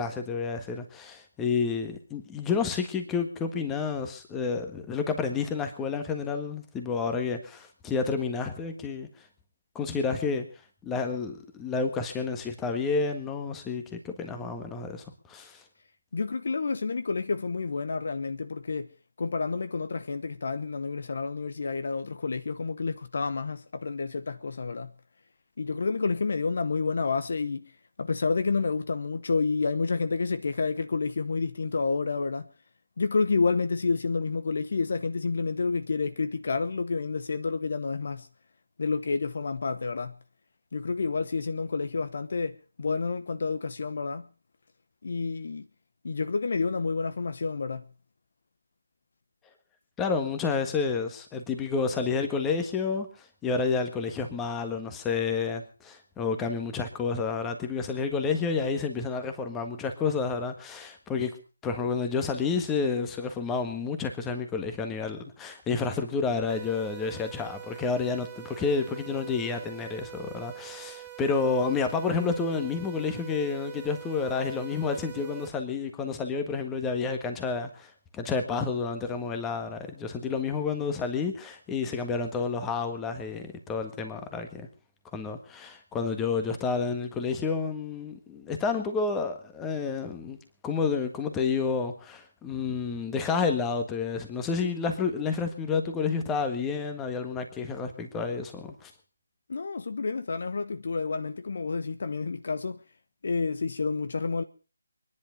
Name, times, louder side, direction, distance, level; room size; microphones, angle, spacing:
voice 1, 0.0-9.1 9.7-10.4 10.8-15.6 50.0-53.1 53.4-61.4 61.6-84.7 85.1-90.4 90.6-98.9, left 5 dB, 10° left, 1.6 m, -30 dB
voice 2, 16.1-18.9 19.2-24.9 25.6-27.6 28.0-32.5 33.0-38.3 38.8-40.2 40.7-44.3 45.0-45.6 46.0-47.9 99.5-102.8 103.2-104.4, left 4 dB, 55° left, 1.0 m, -29 dB
sound 1, 66.5-75.5, right 13 dB, 5° right, 3.0 m, -45 dB
23.5 x 10.5 x 5.1 m
figure-of-eight pair, 155°, 0 cm